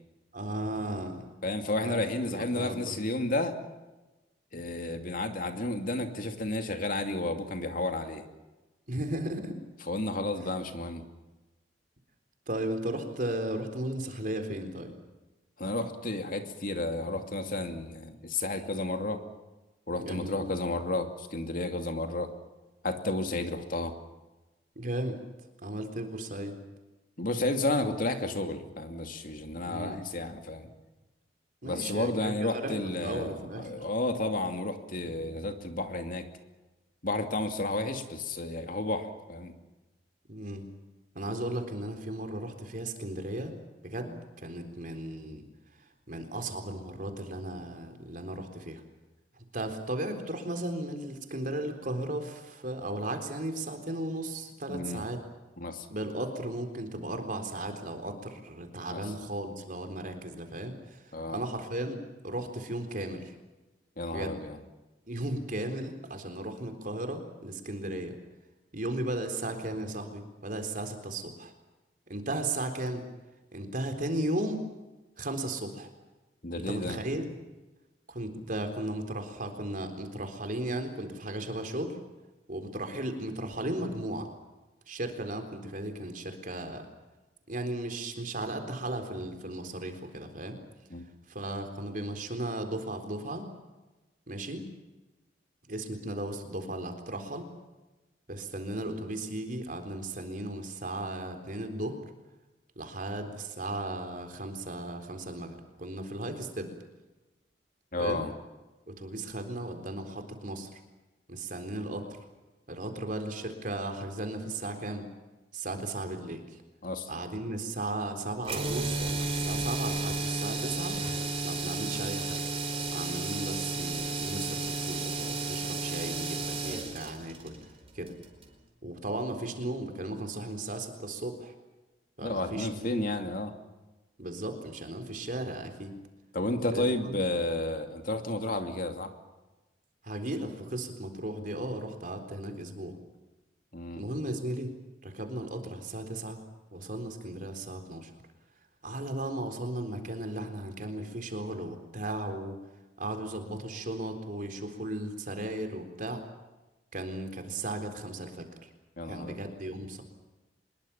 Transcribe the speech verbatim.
اه. فاهم؟ فاحنا رايحين لصاحبنا بقى في نص اليوم ده، آه، بنعدي عدينا قدامنا، اكتشفت ان هي شغاله عادي وابوه كان بيحور عليه. فقلنا خلاص بقى مش مهم. طيب انت رحت رحت مدن ساحلية فين طيب؟ انا رحت حاجات كتيره، رحت مثلا الساحل كذا مره، ورحت مطروح جميل. كذا مره، اسكندريه كذا مره، حتى بورسعيد رحتها. جامد، عملت ايه في بورسعيد؟ بورسعيد صراحه انا كنت رايح كشغل، فاهم؟ مش مش ان انا رايح مم. سياحه، فاهم؟ بس ماشي، هي برضه كده يعني كده رحت رحلة ال في الأول وفي الآخر. اه طبعا، ورحت نزلت البحر هناك. البحر بتاعهم الصراحه وحش، بس يعني هو بحر، فاهم؟ مم. أنا عايز أقول لك إن أنا في مرة رحت فيها اسكندرية بجد، كانت من من أصعب المرات اللي أنا اللي أنا رحت فيها. أنت في الطبيعي بتروح مثلا من الاسكندرية للقاهرة في، أو العكس يعني، في ساعتين ونص ثلاث ساعات. مم. مثلا. بالقطر ممكن تبقى أربع ساعات لو قطر تعبان مثلا. خالص، لو هو المراكز ده، فاهم. أنا اه. حرفيا رحت في يوم كامل، يا نهار بجد، ابيض. يوم كامل عشان اروح من القاهرة لاسكندرية. يومي بدأ الساعة كام يا صاحبي؟ بدأ الساعة ستة الصبح. انتهى الساعة كام؟ انتهى تاني يوم خمسة الصبح. ده انت ليه ده؟ متخيل؟ كنت كنا مترح كنا مترحلين يعني، كنت في حاجة شبه شغل، ومترحل مترحلين مجموعة. الشركة اللي أنا كنت فيها دي كانت شركة يعني مش مش على قد حالها في ال- في المصاريف وكده، فاهم. مم. فكانوا بيمشونا دفعة في دفعة، ماشي. اسم اتندى وسط الدفعة اللي هتترحل. استنينا الأتوبيس يجي، قعدنا مستنينه من الساعة اتنين الظهر لحد الساعة خمسة خمسة المغرب. كنا في الهايك ستيب، فاهم. اه. الأتوبيس خدنا ودانا محطة مصر، مستنيين القطر. القطر بقى اللي الشركة حجزلنا في الساعة كام؟ الساعة تسعة بالليل. اصلا. قاعدين من الساعة سبعة ونص ولا من الساعة سبعة لحد الساعة تسعة، ما بنعملش أي حاجة. عمالين بس نصرف الفلوس وخلاص، نشرب شاي، نجيب باتيه بتاع، ناكل كده. وطبعا مفيش نوم، بكلمك كان صاحي من الساعة ستة الصبح، لا هتنام فمفيش فين نوم. يعني؟ اه. بالظبط، مش هنام في الشارع أكيد. طب انت طيب، المهم، آه، انت رحت مطروح قبل كده صح؟ هجيلك في قصة مطروح دي. اه رحت قعدت هناك أسبوع. المهم يا امم. زميلي، ركبنا القطر على الساعة تسعة، وصلنا اسكندرية على الساعة اتناشر. على بقى ما وصلنا المكان اللي احنا هنكمل فيه شغل وبتاع، وقعدوا يظبطوا الشنط ويشوفوا السراير وبتاع، كان كانت الساعة جت خمسة الفجر. يا كان نهار ابيض. بجد يوم صعب.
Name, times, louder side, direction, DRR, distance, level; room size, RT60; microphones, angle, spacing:
voice 1, 0.3-1.3 1.8-1.9 2.3-3.0 8.9-9.6 12.5-14.9 20.0-20.5 24.8-25.2 25.6-26.6 29.7-30.0 31.6-33.7 40.3-40.6 41.1-43.5 43.8-44.1 44.4-45.4 46.1-48.8 49.5-55.2 55.9-62.0 62.2-63.3 64.1-64.4 65.1-68.1 68.7-71.5 72.1-73.1 73.5-74.7 75.2-75.9 76.5-77.3 78.1-82.0 82.5-84.3 84.9-86.8 87.5-90.6 91.3-93.5 94.3-94.6 95.7-97.5 98.3-102.0 102.8-106.7 108.0-108.2 108.9-110.8 111.3-112.2 112.7-115.0 115.5-116.6 117.1-121.0 121.4-122.4 122.9-127.6 127.9-128.1 128.8-131.5 132.2-133.0 134.2-135.9 136.7-137.1 140.0-143.0 144.0-144.7 145.0-146.4 146.7-148.1 148.8-152.6 153.0-156.2 156.9-158.7 159.1-160.0, right 1 dB, 50° right, 6 dB, 4.0 m, -36 dB
voice 2, 1.4-3.6 4.5-8.2 9.9-11.0 15.6-19.2 19.9-22.3 22.8-23.9 27.2-30.7 31.6-36.3 37.0-39.5 44.0-44.2 54.7-55.0 55.6-55.9 58.9-59.0 61.1-61.4 64.0-64.6 76.4-77.0 90.9-91.0 107.9-108.3 116.8-117.2 132.2-133.5 136.3-139.1 143.7-144.0 159.0-159.4, left 2 dB, 55° left, 7 dB, 2.5 m, -32 dB
sound 1, 118.4-128.5, right 3 dB, 35° right, 5.0 m, -33 dB
25.0 x 22.0 x 7.1 m, 1.1 s
head